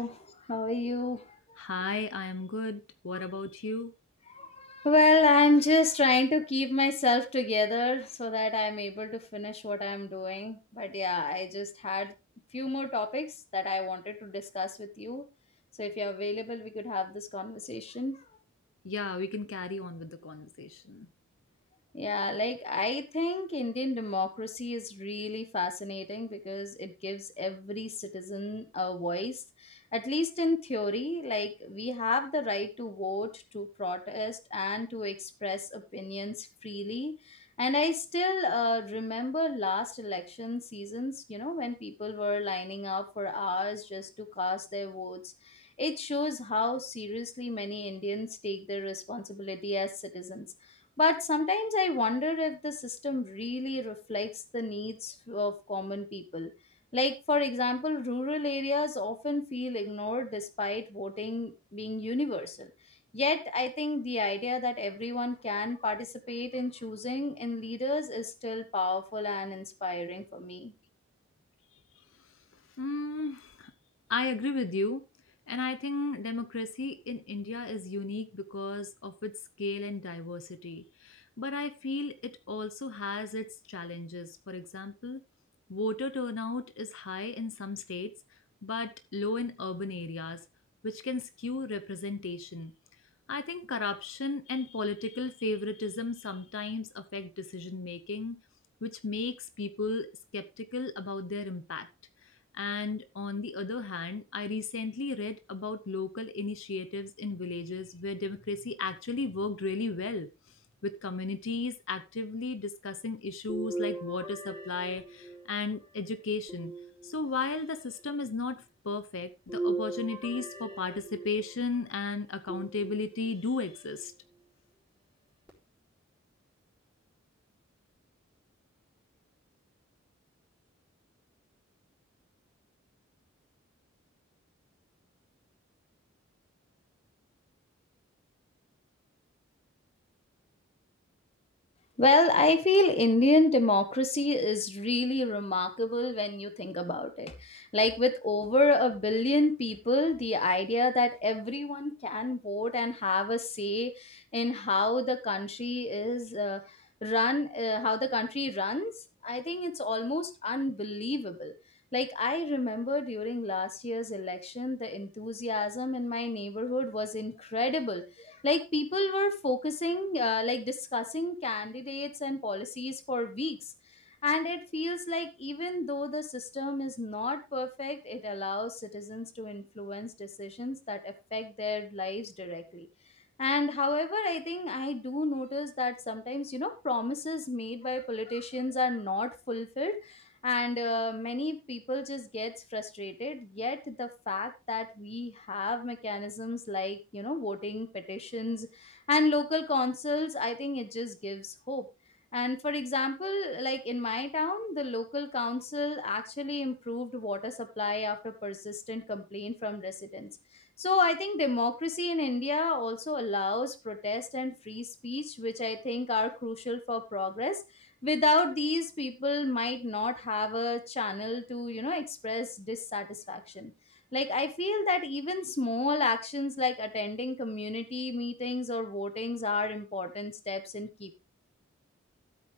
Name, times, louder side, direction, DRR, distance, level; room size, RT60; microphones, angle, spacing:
voice 1, 0.0-1.6 3.1-3.2 4.3-12.1 12.5-13.3 13.5-15.2 15.8-18.2 21.9-50.4 51.0-56.5 56.9-62.7 63.1-70.7 142.0-158.9 159.2-161.5 161.9-173.6 174.2-182.9 183.4-201.8 202.3-210.3 210.8-217.6 218.0-223.7 224.1-231.2, left 2 dB, 30° left, 10 dB, 1.3 m, -30 dB
voice 2, 1.6-3.9 18.8-21.1 72.8-73.7 74.1-75.0 75.5-79.3 79.6-85.2 85.7-88.1 88.6-90.4 90.8-92.7 93.3-98.4 98.8-100.1 100.3-101.9 102.5-110.3 110.8-116.7 117.0-124.1, left 3 dB, 75° left, 11 dB, 0.8 m, -35 dB
sound 1, 113.5-115.8 116.5-117.5 119.5-121.6 122.5-123.4 124.0-124.1 125.5-125.6, right 2 dB, 5° right, 3.7 m, -38 dB
13.5 x 8.3 x 3.3 m, 0.26 s
head